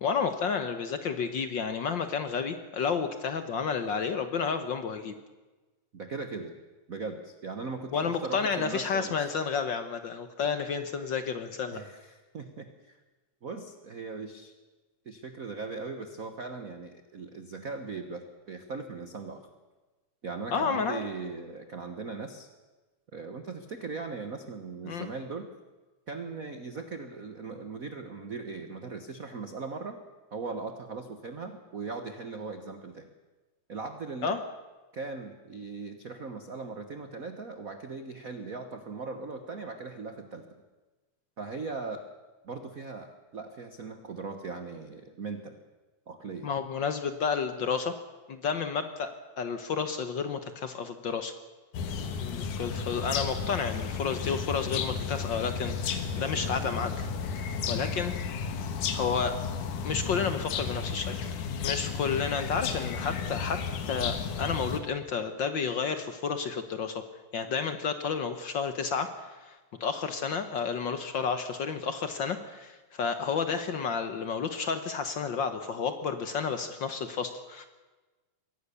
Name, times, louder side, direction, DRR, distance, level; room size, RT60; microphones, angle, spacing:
voice 1, 0.0-5.1 7.9-11.8 20.5-21.0 24.8-25.1 34.2-34.4 46.4-47.9 48.3-49.1 49.4-51.3 52.2-58.4 58.9-59.4 59.8-61.3 61.6-67.0 67.3-77.7, left 6 dB, 65° left, 9 dB, 1.2 m, -31 dB
voice 2, 5.9-6.5 6.9-9.3 11.7-13.0 13.4-14.5 15.0-19.5 20.2-22.5 23.1-25.5 26.1-30.0 30.3-33.1 33.7-34.4 34.9-40.4 41.4-42.0 42.4-45.6 46.1-46.5, right 4 dB, 75° right, 8 dB, 0.7 m, -39 dB
sound 1, 51.7-64.8, left 6 dB, 85° left, 3.0 m, -33 dB
22.5 x 18.5 x 6.9 m, 1.2 s
omnidirectional pair, 3.5 m